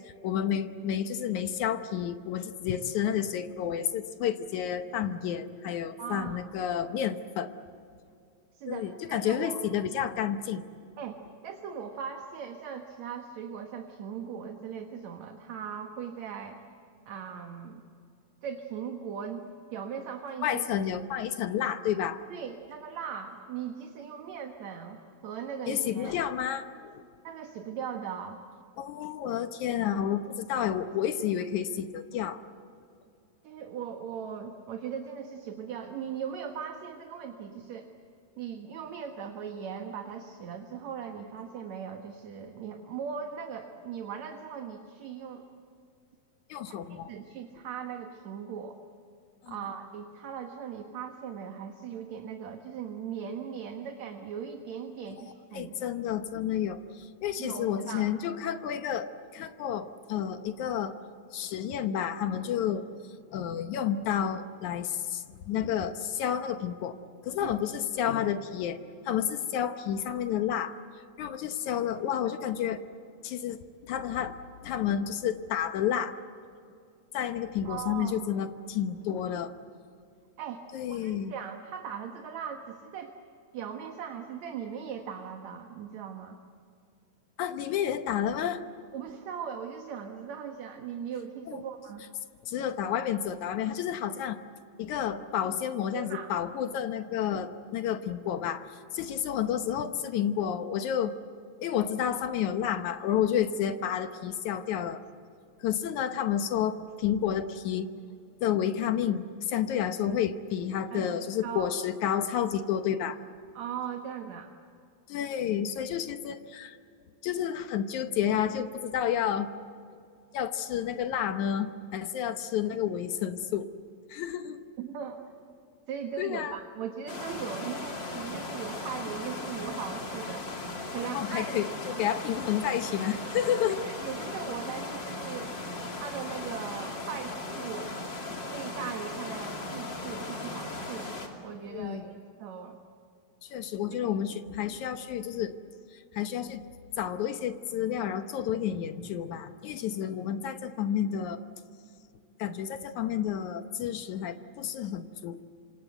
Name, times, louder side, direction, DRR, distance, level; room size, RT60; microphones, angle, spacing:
voice 1, 0.2-7.5 8.7-10.6 20.4-22.2 25.7-27.0 28.8-32.4 46.5-47.1 49.4-49.5 55.1-55.2 55.5-60.9 61.3-62.8 63.3-67.0 67.3-68.8 69.1-70.7 71.2-72.8 73.2-73.6 73.9-76.2 77.1-79.5 80.7-81.3 87.4-88.6 91.5-91.6 92.4-94.4 94.8-98.7 98.9-101.2 101.6-105.0 105.6-107.9 108.4-113.2 115.1-116.8 117.2-119.5 120.3-123.7 124.1-124.6 126.2-126.6 131.1-133.8 141.7-142.1 143.4-145.5 145.9-146.6 147.0-151.4 152.4-155.4, left 9 dB, 70° left, 9 dB, 2.1 m, -30 dB
voice 2, 6.0-6.4 8.5-9.6 11.0-16.6 17.1-17.8 18.4-19.4 19.7-20.6 22.3-26.2 27.2-28.4 33.4-37.9 38.4-45.5 46.7-48.8 49.5-55.8 57.4-58.1 67.4-67.5 77.6-78.2 80.4-83.1 83.5-86.4 88.9-92.0 95.4-95.5 95.9-96.3 110.9-111.7 113.5-114.5 124.8-125.2 125.9-130.5 130.9-131.5 133.8-135.5 136.0-137.9 138.5-142.0 142.4-142.8, right 7 dB, 60° right, 4 dB, 2.4 m, -39 dB
sound 1, 127.1-141.3, left 2 dB, 30° left, 3.1 m, -37 dB
26.5 x 26.0 x 8.0 m, 2.4 s
omnidirectional pair, 4.1 m